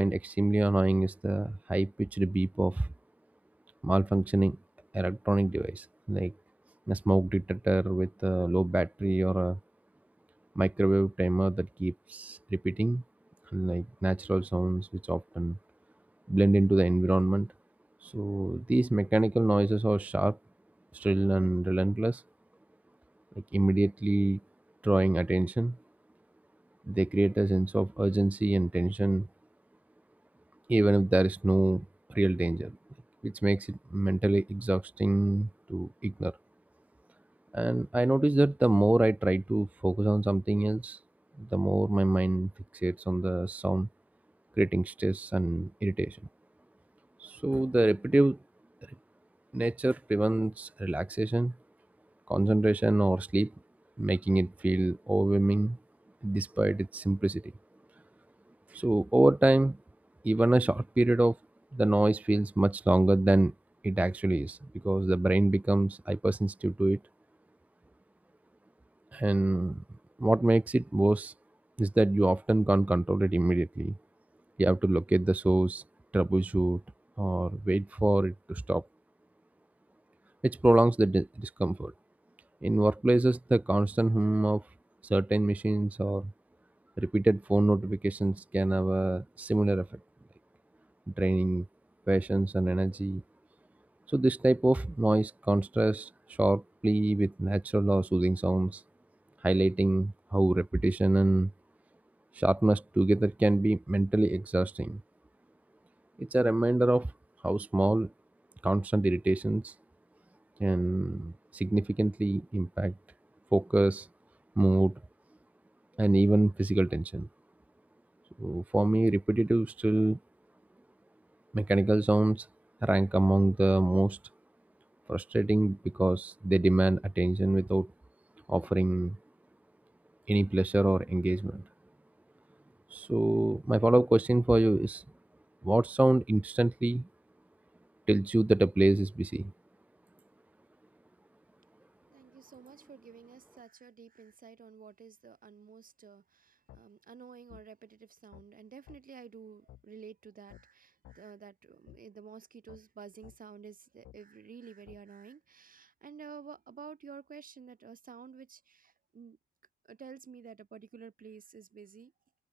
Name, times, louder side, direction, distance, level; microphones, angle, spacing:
voice 1, 0.0-2.9 3.8-4.6 4.9-6.3 6.9-9.6 10.6-13.0 13.5-15.6 16.3-17.5 18.0-20.4 20.9-22.2 23.4-24.4 24.8-25.8 26.9-29.3 30.7-32.8 33.2-36.4 37.5-41.0 41.4-43.9 44.6-46.2 47.2-48.4 49.5-51.5 52.3-53.5 54.0-55.8 56.2-57.5 58.7-59.8 60.2-61.4 61.7-63.5 63.8-67.0 69.1-69.8 70.2-71.3 71.8-73.9 74.6-75.8 76.1-76.8 77.2-78.9 80.4-81.9 82.6-84.6 85.0-86.3 87.0-90.0 91.2-91.6 92.1-93.2 94.1-98.8 99.4-101.5 102.3-105.0 106.2-107.1 107.4-108.1 108.6-109.8 110.6-112.9 113.5-114.1 114.6-115.0 116.0-117.3 118.4-120.2 121.5-122.5 122.8-124.2 125.1-127.9 128.5-129.2 130.3-131.6 132.9-135.0 135.6-137.1 138.1-139.5, right 2 dB, 5° right, 0.3 m, -26 dB
voice 2, 142.1-159.4 159.9-162.1, right 6 dB, 45° right, 5.4 m, -51 dB
sound 1, 146.7-146.8 147.5-147.6 148.3-148.5 148.9-149.0 149.7-149.8 150.5-150.6 151.0-151.2 151.9-152.0 152.7-152.8 153.2-153.4 154.0-154.2 154.9-155.0, left 13 dB, 80° left, 5.4 m, -53 dB
cardioid pair, 90°, 20 cm